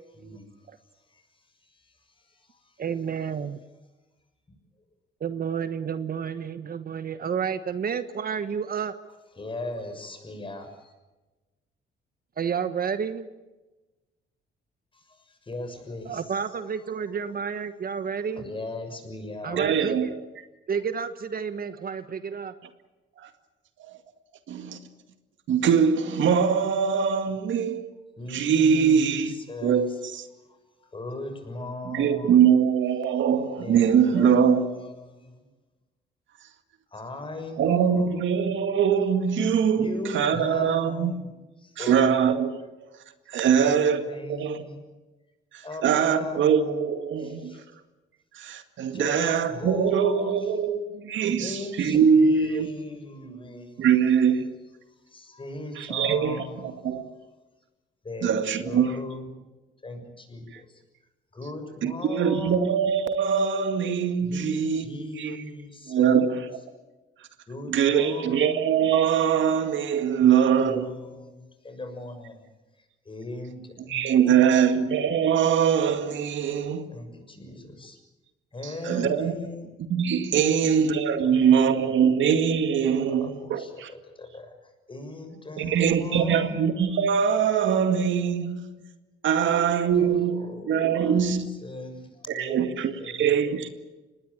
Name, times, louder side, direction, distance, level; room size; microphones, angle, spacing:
voice 1, 0.2-2.8 9.3-10.9 14.9-16.6 17.1-17.2 18.0-19.7 28.2-30.0 30.3-32.5 33.6-35.5 36.9-38.3 39.8-42.3 43.4-45.0 45.6-46.8 47.2-47.7 48.9-50.6 51.4-53.9 54.9-56.9 58.0-59.4 59.8-60.8 61.3-62.7 64.2-66.4 67.5-68.6 70.2-72.4 72.7-74.8 76.9-78.0 78.5-79.7 80.4-80.9 81.2-81.7 82.0-82.1 83.1-86.6 89.9-93.6, left 2 dB, 25° left, 6.6 m, -39 dB
voice 2, 2.8-3.6 5.2-8.9 12.4-13.3 16.1-18.4 19.4-20.1 20.7-22.5, right 7 dB, 50° right, 1.3 m, -30 dB
voice 3, 19.6-20.2 23.2-23.3 23.8-24.0 24.5-24.8 25.5-27.9 28.3-29.3 29.6-30.3 31.8-34.8 36.4-36.5 37.6-41.2 41.8-44.7 45.5-47.6 48.3-52.7 53.8-54.6 55.8-57.1 58.2-59.0 61.8-65.4 65.9-66.6 67.2-67.3 67.7-70.9 73.9-76.9 78.6-79.4 79.9-83.9 85.6-88.8 89.2-91.5 92.3-93.7, right 7 dB, 70° right, 2.1 m, -23 dB
25.5 x 20.0 x 8.7 m
cardioid pair, 90°, 20 cm